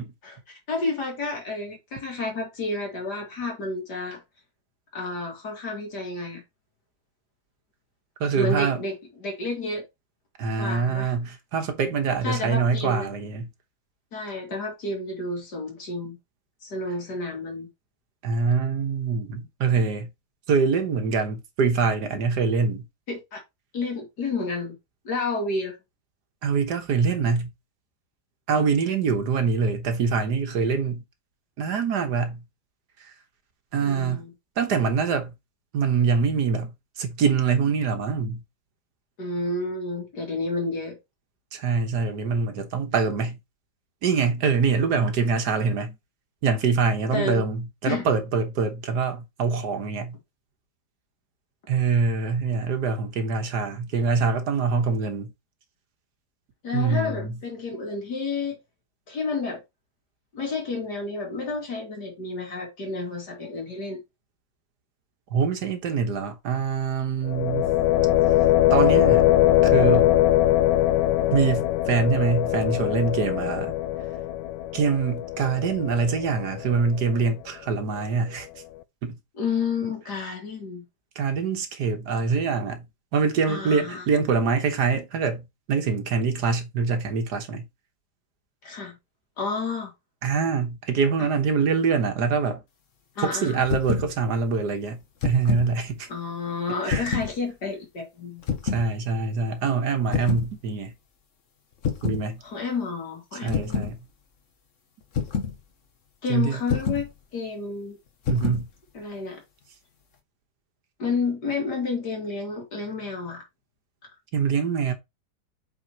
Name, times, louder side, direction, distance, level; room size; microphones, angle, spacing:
voice 1, 0.2-4.2 4.9-6.4 8.3-9.8 10.6-11.1 12.2-13.1 14.1-16.2 16.6-17.7 23.1-23.4 23.7-24.8 25.0-25.8 33.8-34.3 39.2-41.0 47.1-47.4 47.9-48.1 56.6-58.6 59.1-59.6 60.3-64.0 79.4-80.8 83.5-84.0 88.6-89.0 89.4-89.9 93.2-93.5 96.1-98.4 102.4-103.9 106.2-108.0 108.9-109.4 111.0-113.4, left 3 dB, 65° left, 3.0 m, -30 dB
voice 2, 8.2-8.8 10.4-13.5 18.2-20.1 20.5-22.9 26.4-27.5 28.5-31.0 31.6-32.4 33.7-34.2 34.6-35.3 35.7-36.7 37.0-38.4 41.5-43.4 44.0-45.9 46.4-50.2 51.7-55.3 56.7-57.4 65.3-67.7 68.7-69.3 69.6-70.1 71.3-73.7 74.7-78.5 79.0-79.2 81.2-82.8 83.1-87.7 90.2-92.6 93.2-96.1 96.9-97.0 98.6-100.9 102.0-102.4 103.4-104.0 106.3-106.6 108.3-108.7 114.3-114.9, right 5 dB, 70° right, 1.7 m, -24 dB
sound 1, 67.3-77.1, left 14 dB, 85° left, 1.2 m, -22 dB
sound 2, 93.6-94.1 95.0-95.7 96.9-97.3 98.4-98.9 100.1-100.5 101.8-102.3 103.5-103.9 105.1-105.6 106.7-107.1 108.2-108.7, left 6 dB, 50° left, 1.4 m, -27 dB
8.1 x 4.6 x 2.9 m
omnidirectional pair, 1.9 m